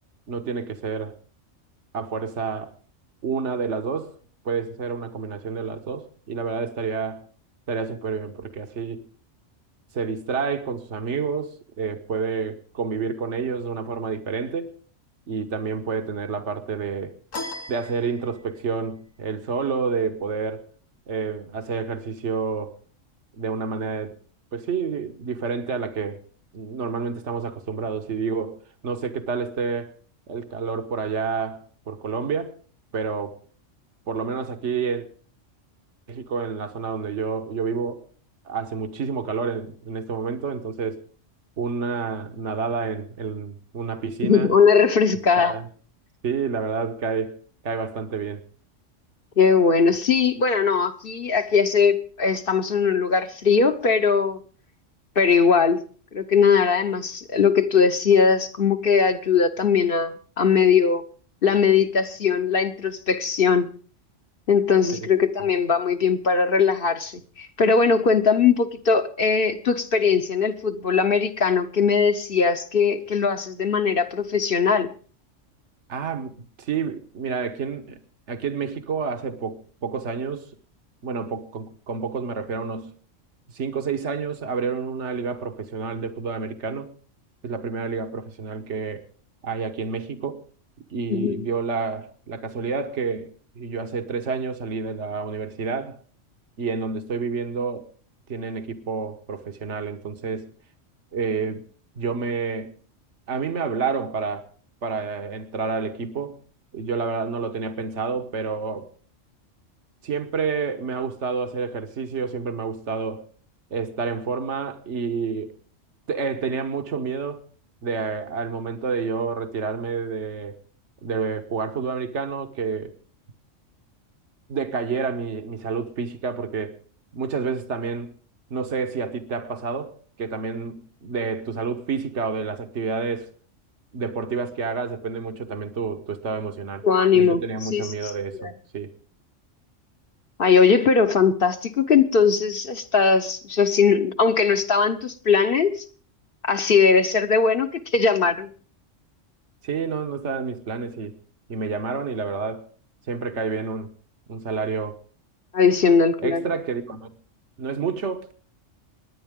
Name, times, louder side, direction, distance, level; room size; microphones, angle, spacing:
voice 1, 0.3-1.2 1.9-2.7 3.2-4.1 4.4-7.2 7.7-9.1 9.9-14.8 15.3-17.1 17.7-20.6 21.1-22.8 23.4-24.2 24.5-26.2 26.5-28.6 28.8-29.9 30.3-32.5 32.9-33.4 34.1-35.1 36.1-38.0 38.4-41.0 41.6-44.5 45.4-45.7 46.2-48.4 64.9-65.1 75.9-78.0 78.3-80.5 81.0-82.9 83.5-86.9 87.4-89.0 89.4-90.4 90.9-96.0 96.6-97.9 98.3-100.5 101.1-101.7 101.9-102.7 103.3-104.5 104.8-106.4 106.7-108.9 110.0-113.3 113.7-115.5 116.1-117.4 117.8-120.6 121.0-122.9 124.5-126.8 127.1-128.1 128.5-133.3 133.9-136.9 137.1-138.9 149.6-151.2 151.5-152.7 153.1-153.9 154.3-155.0 156.2-157.2 157.6-158.3, right 5 dB, 65° right, 1.6 m, -29 dB
sound 1, 17.3-18.7, left 2 dB, 90° left, 2.1 m, -36 dB
voice 2, 44.2-45.5 49.4-54.4 55.2-55.8 56.1-61.0 61.4-63.7 64.5-74.9 91.1-91.4 136.8-138.1 138.4-138.5 140.4-145.7 146.4-148.5 155.5-156.5, left 5 dB, 50° left, 1.2 m, -20 dB
27.0 x 10.0 x 3.7 m
omnidirectional pair, 1.3 m